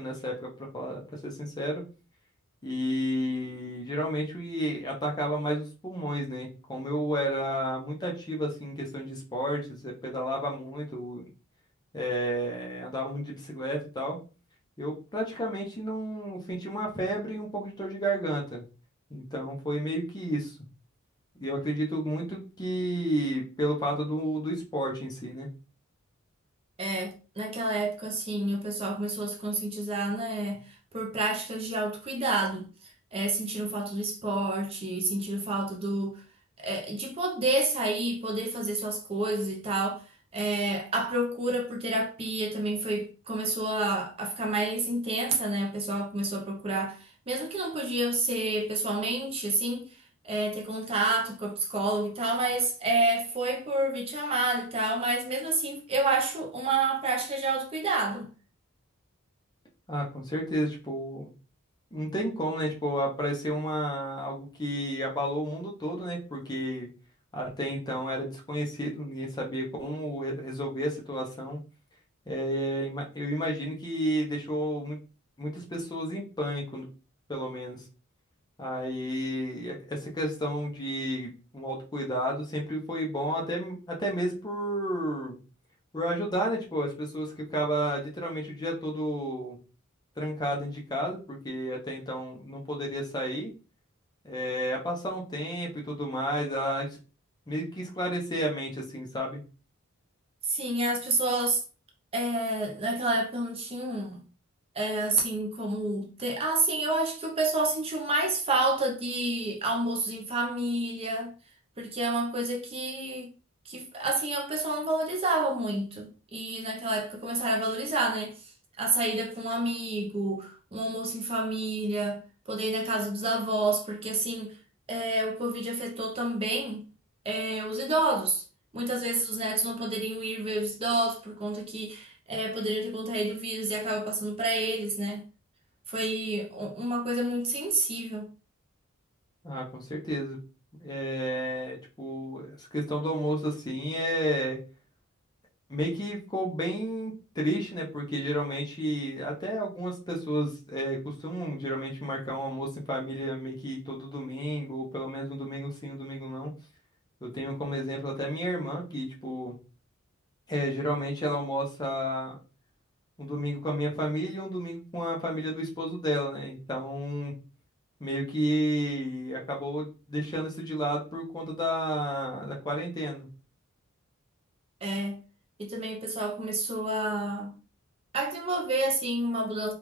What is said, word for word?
nessa época, para falar, para ser sincero. E geralmente atacava mais os pulmões, né? Como eu era muito ativo assim em questão de esportes, eu pedalava muito, é, andava muito de bicicleta e tal, eu praticamente não senti uma febre e um pouco de dor de garganta. Então foi meio que isso. E eu acredito muito que pelo fato do, do esporte em si, né? É, naquela época, assim, o pessoal começou a se conscientizar, né, por práticas de autocuidado, é, sentindo falta do esporte, sentindo falta do, é, de poder sair, poder fazer suas coisas e tal. É, a procura por terapia também foi, começou a, a ficar mais intensa, né, o pessoal começou a procurar, mesmo que não podia ser pessoalmente, assim, é, ter contato com a psicóloga e tal, mas é, foi por videochamada e tal, mas mesmo assim eu acho uma prática de autocuidado. Ah, com certeza, tipo, não tem como, né? Tipo, aparecer uma, algo que abalou o mundo todo, né? Porque até então era desconhecido, ninguém sabia como re- resolver a situação. É, ima- eu imagino que deixou mu- muitas pessoas em pânico, pelo menos. Aí, essa questão de um autocuidado sempre foi bom, até, até mesmo por, por ajudar, né? Tipo, as pessoas que ficavam literalmente o dia todo trancado dentro de casa, porque até então não poderia sair, é, a passar um tempo e tudo mais, a es- meio que esclarecer a mente, assim, sabe? Sim, as pessoas é, naquela época não tinham é, assim como ter. Assim, eu acho que o pessoal sentiu mais falta de almoços em família, porque é uma coisa que, que assim, o pessoal não valorizava muito. E naquela época começaram a valorizar, né? A saída com um amigo, um almoço em família, poder ir na casa dos avós, porque assim, é, o Covid afetou também é, os idosos. Muitas vezes os netos não poderiam ir ver os idosos por conta que é, poderiam ter contraído o vírus e acaba passando para eles, né? Foi u- uma coisa muito sensível. Ah, com certeza. É, tipo, essa questão do almoço, assim, é meio que ficou bem triste, né? Porque geralmente, até algumas pessoas é, costumam geralmente marcar um almoço em família meio que todo domingo, ou pelo menos um domingo sim, um domingo não. Eu tenho como exemplo até minha irmã, que, tipo, é, geralmente ela almoça um domingo com a minha família e um domingo com a família do esposo dela, né? Então, meio que acabou deixando isso de lado por conta da, da quarentena. É, e também o pessoal começou a, a desenvolver, assim, uma mudança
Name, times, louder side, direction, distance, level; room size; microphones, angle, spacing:
voice 1, 0.0-1.8 2.6-11.3 11.9-14.2 14.8-18.6 19.1-20.5 21.4-25.5 59.9-61.3 61.9-66.9 67.3-71.6 72.3-75.0 75.4-76.9 77.3-77.8 78.6-85.4 85.9-89.6 90.2-93.5 94.2-97.0 97.5-99.4 139.4-140.4 140.8-144.6 145.7-156.5 157.2-159.5 160.5-162.4 163.2-167.4 168.0-173.3, equal, 20° left, 0.7 m, -32 dB
voice 2, 26.8-36.2 36.6-40.0 40.3-49.9 50.2-58.3 100.4-101.6 102.1-104.2 104.7-111.3 111.8-113.3 113.7-118.5 118.8-122.2 122.5-124.6 124.9-126.8 127.3-128.4 128.7-135.2 135.9-138.3 174.8-175.2 175.6-177.5 178.1-179.7, right 2 dB, 25° right, 0.6 m, -29 dB
3.5 x 2.3 x 3.0 m
head